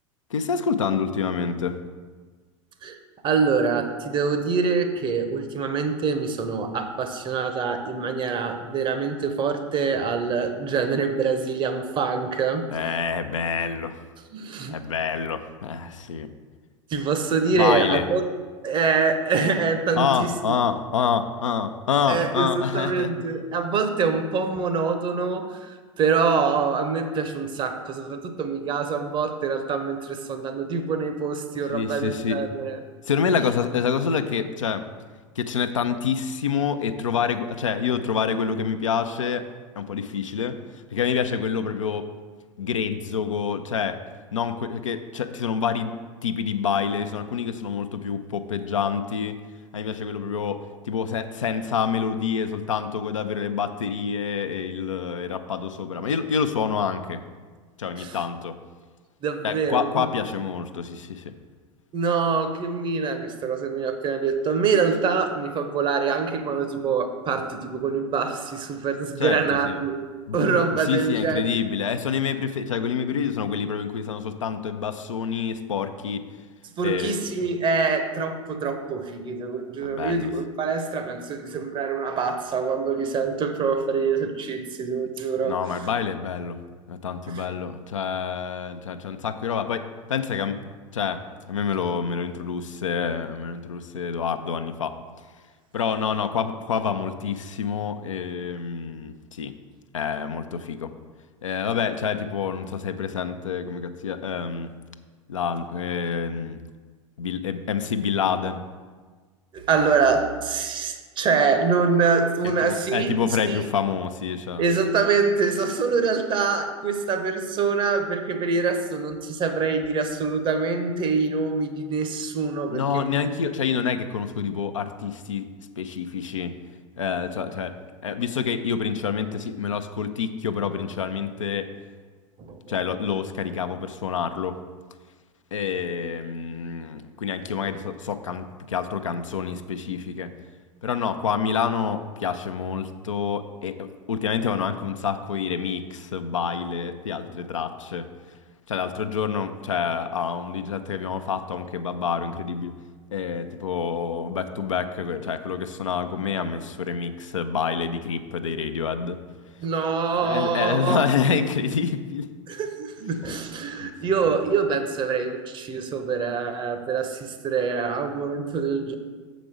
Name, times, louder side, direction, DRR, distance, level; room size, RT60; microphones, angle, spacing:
voice 1, 0.3-1.8 12.7-14.0 14.7-16.3 17.5-18.0 20.0-23.1 31.7-32.4 33.1-34.8 35.4-39.4 39.8-40.6 40.9-42.1 42.6-44.0 44.3-45.9 46.2-49.4 49.7-50.6 50.8-57.2 57.8-58.6 59.4-61.3 69.2-69.8 70.3-70.6 70.9-76.3 76.8-77.2 79.8-80.3 85.4-86.6 86.9-90.6 90.9-91.2 91.4-94.9 95.7-99.5 99.9-100.9 101.4-104.7 105.3-106.6 107.2-108.6 112.6-114.7 122.7-125.5 125.8-126.5 127.0-127.7 128.0-131.7 132.7-134.6 135.5-140.3 140.8-148.0 148.7-152.7 153.1-159.2 160.2-162.3 163.8-163.9 164.3-164.4, left 7 dB, 75° left, 9 dB, 0.5 m, -27 dB
voice 2, 3.2-12.9 14.3-14.8 16.9-18.2 18.6-20.3 22.1-32.8 58.0-58.2 59.2-60.1 61.9-70.1 70.3-71.5 76.8-85.6 87.3-87.5 109.5-113.1 113.5-113.6 114.6-123.2 132.4-132.6 159.6-161.0 162.5-169.0, right 5 dB, 30° right, 7 dB, 0.9 m, -25 dB
6.8 x 5.1 x 6.1 m, 1.5 s
figure-of-eight pair, 80°, 17 cm